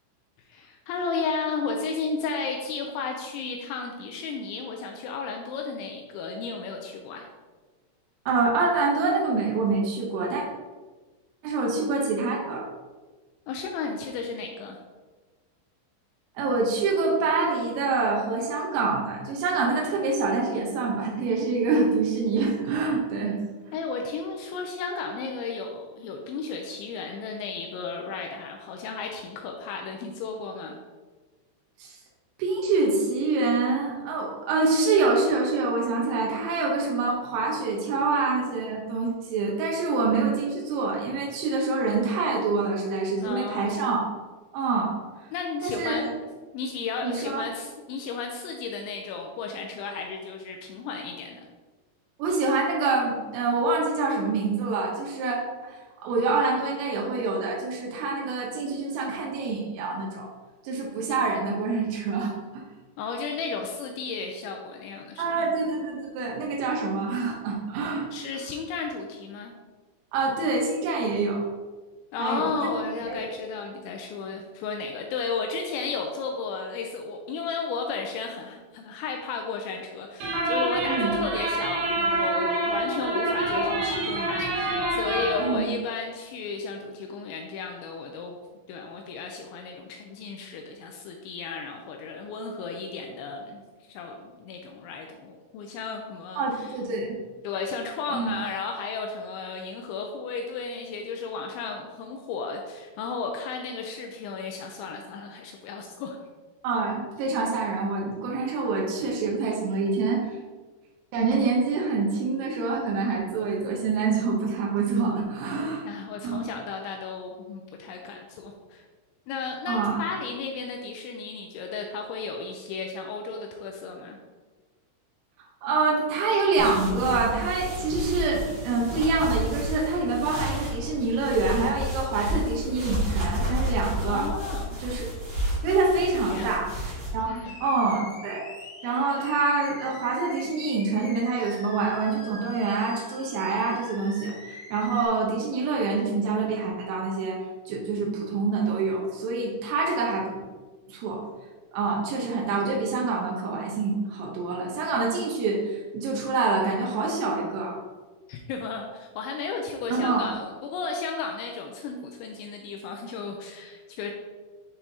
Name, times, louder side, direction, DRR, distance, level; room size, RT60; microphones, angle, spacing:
voice 1, 0.5-7.3 13.5-14.8 23.7-30.8 43.2-43.8 45.3-46.1 46.5-51.5 63.0-65.5 68.1-69.5 72.1-88.4 88.7-96.8 97.4-106.2 115.8-118.9 119.3-124.2 134.0-134.8 136.3-136.6 137.3-137.6 158.3-164.1, left 4 dB, 85° left, 2 dB, 2.8 m, -34 dB
voice 2, 8.3-10.4 11.4-12.7 16.4-23.4 23.7-23.8 31.8-32.0 32.4-44.0 44.5-45.0 45.6-46.0 47.0-47.4 52.2-60.3 60.6-62.7 65.2-68.1 70.1-71.4 72.2-72.7 73.1-73.3 80.9-81.1 85.4-85.7 96.4-97.2 98.1-98.3 106.6-110.4 111.1-115.9 116.2-116.5 119.7-120.0 125.6-134.3 134.8-135.1 135.6-137.3 137.6-138.5 138.8-150.4 150.9-151.2 151.7-157.8 159.9-160.3, right 3 dB, 90° right, -2 dB, 3.6 m, -26 dB
sound 1, 80.2-85.6, right 1 dB, 70° right, 2.3 m, -27 dB
sound 2, 126.6-137.1, equal, 45° right, 1.5 m, -31 dB
Animal, 137.1-145.1, left 2 dB, 55° left, 2.7 m, -44 dB
10.5 x 4.3 x 2.7 m, 1.3 s
omnidirectional pair, 5.6 m